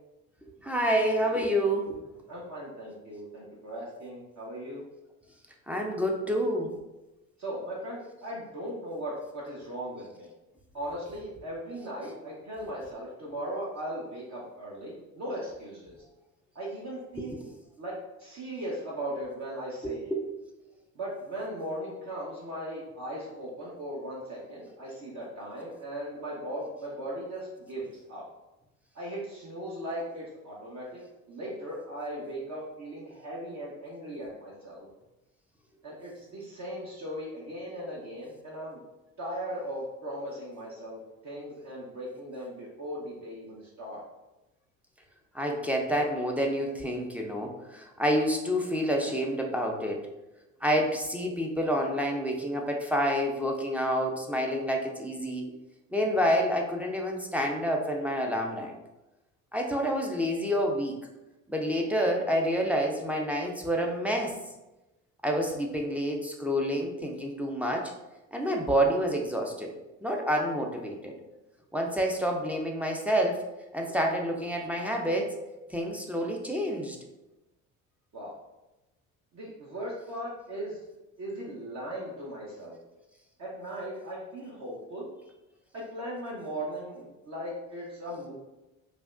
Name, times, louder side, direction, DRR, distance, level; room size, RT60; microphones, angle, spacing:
voice 1, 0.4-2.0 5.7-6.7 17.2-17.5 19.8-20.2 45.3-50.0 50.6-55.5 55.9-58.8 59.5-61.0 61.5-64.4 65.2-67.9 68.3-69.7 70.0-71.2 71.7-73.4 73.7-75.3 75.7-77.0, equal, 5° right, 0 dB, 0.4 m, -28 dB
voice 2, 2.3-4.8 7.4-10.3 10.7-16.0 16.5-17.4 17.8-20.1 20.9-28.2 28.9-31.0 31.3-34.9 35.8-38.8 39.2-44.0 49.0-49.1 78.1-78.4 79.3-80.8 81.2-82.8 83.4-85.1 85.7-88.3, equal, 45° right, -5 dB, 0.8 m, -38 dB
3.3 x 2.3 x 2.5 m, 1.0 s
hypercardioid pair, 60°, 39 cm